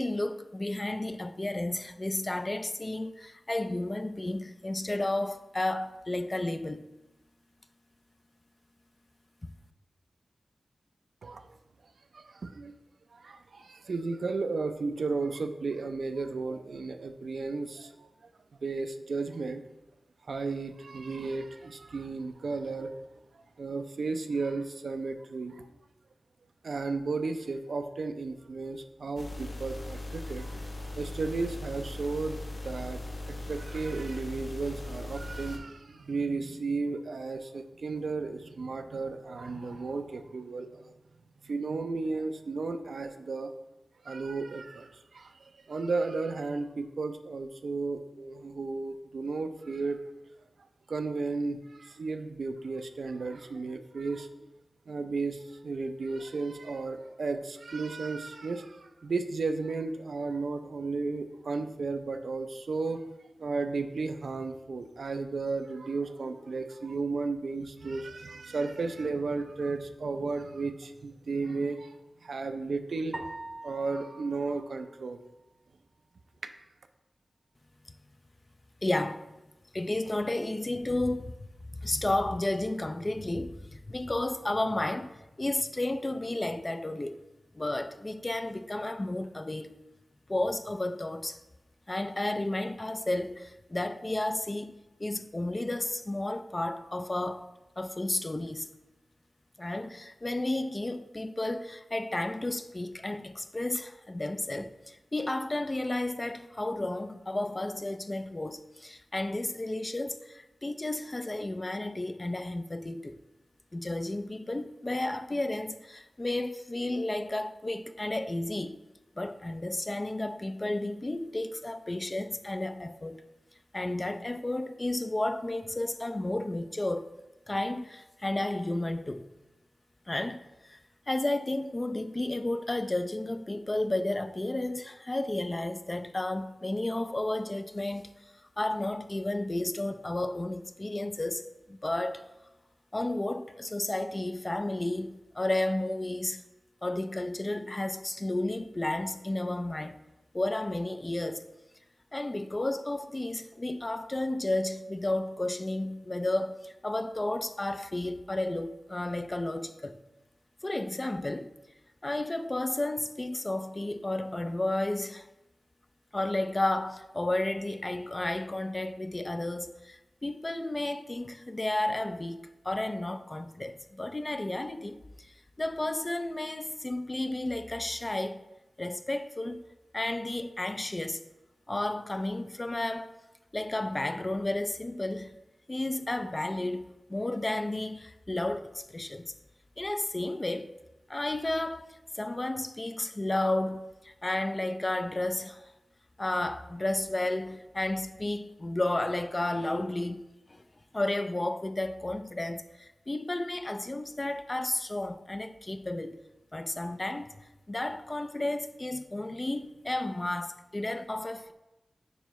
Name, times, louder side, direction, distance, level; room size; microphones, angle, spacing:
voice 1, 0.0-6.9 78.8-79.3 79.7-81.5 81.8-87.2 87.6-89.8 90.3-91.4 91.9-97.5 97.8-98.7 99.6-113.2 113.7-118.8 119.2-123.2 123.7-127.2 127.5-129.3 130.1-130.8 131.1-138.1 138.4-142.3 142.9-146.4 146.8-150.0 150.3-151.5 152.1-160.0 160.6-161.5 162.0-165.3 166.1-178.4 178.8-179.6 179.9-181.2 181.7-183.2 183.5-185.4 185.7-189.3 189.8-190.7 191.1-195.7 196.2-200.7 200.9-206.2 206.5-207.3 207.7-211.5, left 1 dB, 30° left, 0.3 m, -32 dB
voice 2, 12.1-12.7 13.1-18.1 18.6-19.6 20.3-23.0 23.3-25.7 26.6-40.9 41.4-43.5 44.0-50.0 50.9-54.3 54.9-63.0 63.4-71.9 72.2-73.2 73.6-75.2, right 3 dB, 85° right, 0.5 m, -34 dB
sound 1, 29.2-35.6, left 2 dB, 60° left, 1.0 m, -39 dB
sound 2, 73.1-75.6, right 2 dB, 40° right, 0.7 m, -44 dB
9.0 x 4.5 x 3.1 m
wide cardioid pair, 75°, 0 cm